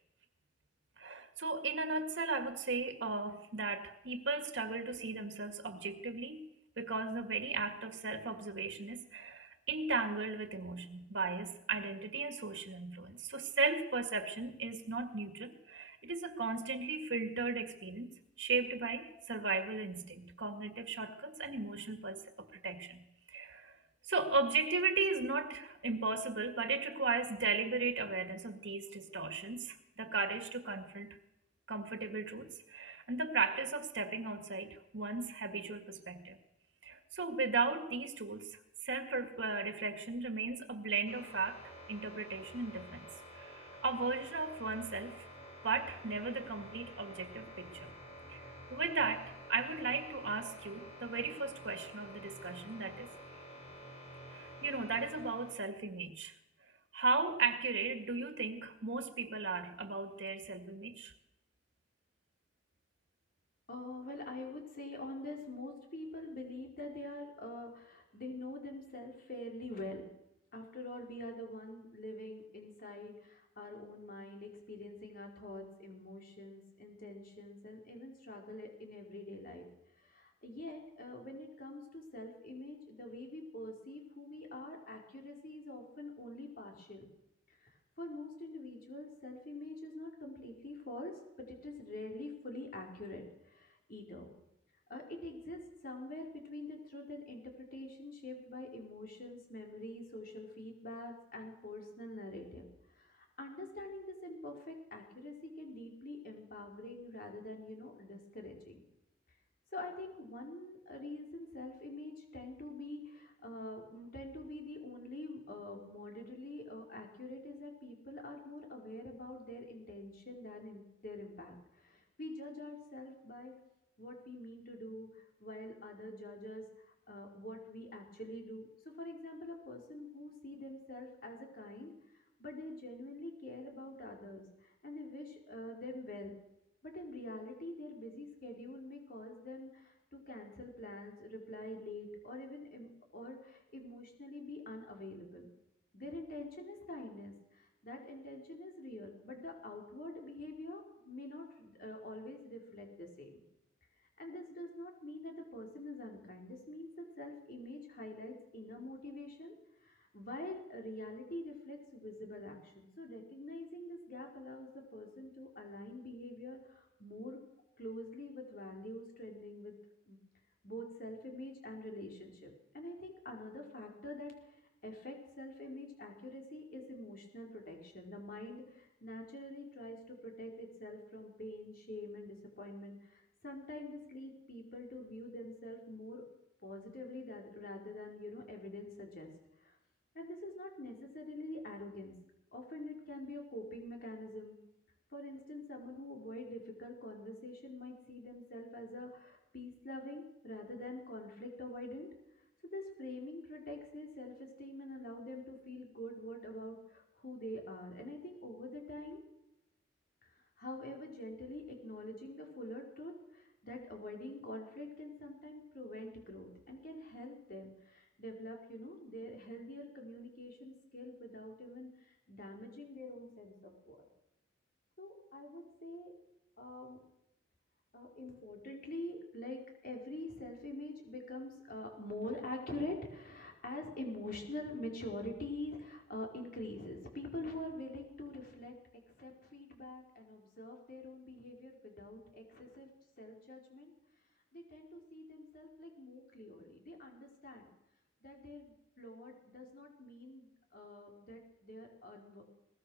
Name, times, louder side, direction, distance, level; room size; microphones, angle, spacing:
voice 1, 1.0-6.5 6.8-23.8 24.1-31.2 31.7-36.4 36.8-43.1 43.3-45.3 45.6-48.0 48.3-48.4 48.7-53.1 54.3-56.3 56.9-61.1, right 4 dB, 85° right, 2.0 m, -36 dB
sound 1, 41.0-55.6, equal, 35° left, 5.8 m, -51 dB
voice 2, 63.7-70.1 70.5-79.7 79.9-87.0 87.5-94.3 94.9-108.8 109.7-123.5 124.0-136.3 136.8-145.5 145.9-153.4 154.2-159.5 159.8-167.4 167.8-169.7 170.1-170.2 170.6-174.6 174.8-186.2 186.6-189.3 189.6-189.7 190.1-192.2 192.5-194.6 195.1-202.1 202.6-209.2 210.2-224.1 225.0-226.1 226.6-227.0 227.9-238.7 239.1-242.9 243.2-243.9 244.5-247.7 248.2-252.4, left 1 dB, 55° left, 5.1 m, -46 dB
21.5 x 20.5 x 6.6 m
head